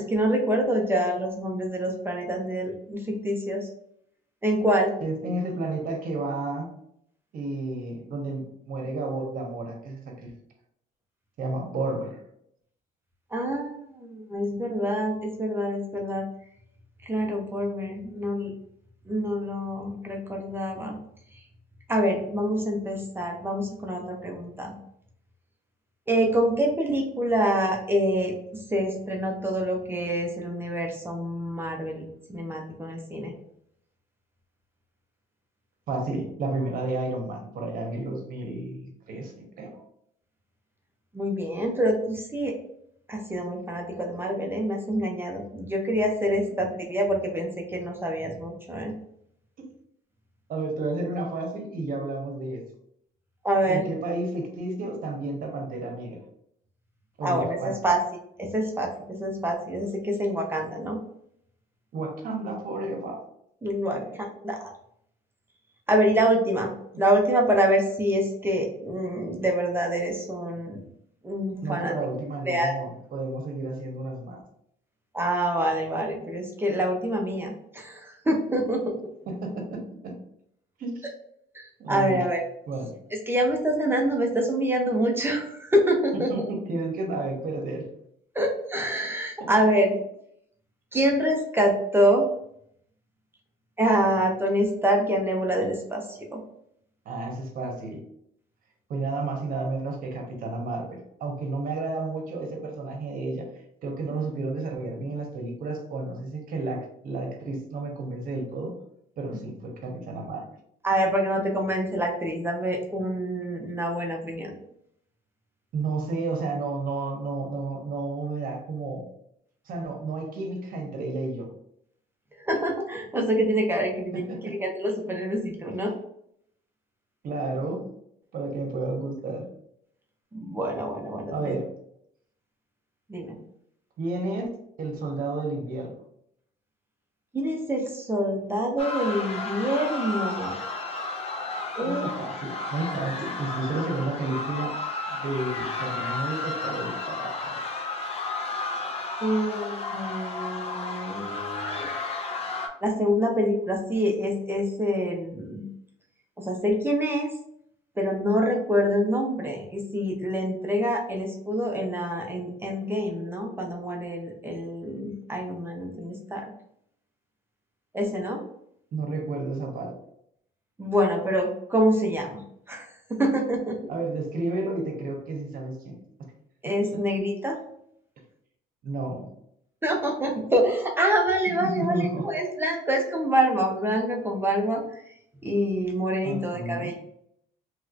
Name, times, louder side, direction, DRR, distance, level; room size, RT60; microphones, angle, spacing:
voice 1, 0.0-3.7 4.4-4.9 13.3-16.2 17.0-18.5 19.1-21.0 21.9-24.7 26.1-33.3 41.1-42.6 43.1-49.0 53.4-53.8 57.2-57.6 57.8-58.0 58.4-61.0 63.6-64.7 65.9-66.7 67.0-70.8 71.2-72.0 72.4-72.8 75.1-79.0 81.5-82.4 83.1-86.5 88.3-89.9 90.9-92.3 93.8-96.4 110.8-114.6 122.4-124.2 124.6-125.9 130.3-131.5 133.1-133.3 137.3-140.6 141.7-142.1 149.2-151.9 152.8-155.7 156.4-157.3 158.0-166.4 167.9-168.4 170.8-172.4 172.7-173.9 176.6-177.6 179.8-184.8 185.4-186.9, equal, 15° right, 1 dB, 0.7 m, -26 dB
voice 2, 5.0-6.7 7.3-10.3 11.4-12.2 35.9-39.9 50.5-52.6 53.7-56.2 57.2-57.8 61.9-63.2 63.9-64.0 71.6-74.4 79.3-80.1 80.8-81.1 81.8-82.2 82.7-82.9 86.1-87.9 89.4-89.5 97.0-98.0 98.9-103.5 103.8-108.7 109.2-110.5 115.7-119.1 119.7-121.5 124.1-124.5 127.2-127.9 128.3-129.5 131.3-131.7 134.0-134.5 134.8-135.9 141.8-144.8 145.1-147.6 168.9-169.9 173.9-176.0 176.6-177.0 178.8-179.3 181.6-182.2 186.2-186.9, right 2 dB, 55° right, 2 dB, 1.0 m, -31 dB
sound 1, 138.8-152.7, left 3 dB, 35° left, 0.7 m, -32 dB
3.1 x 2.9 x 2.5 m, 0.71 s
cardioid pair, 110°, 17 cm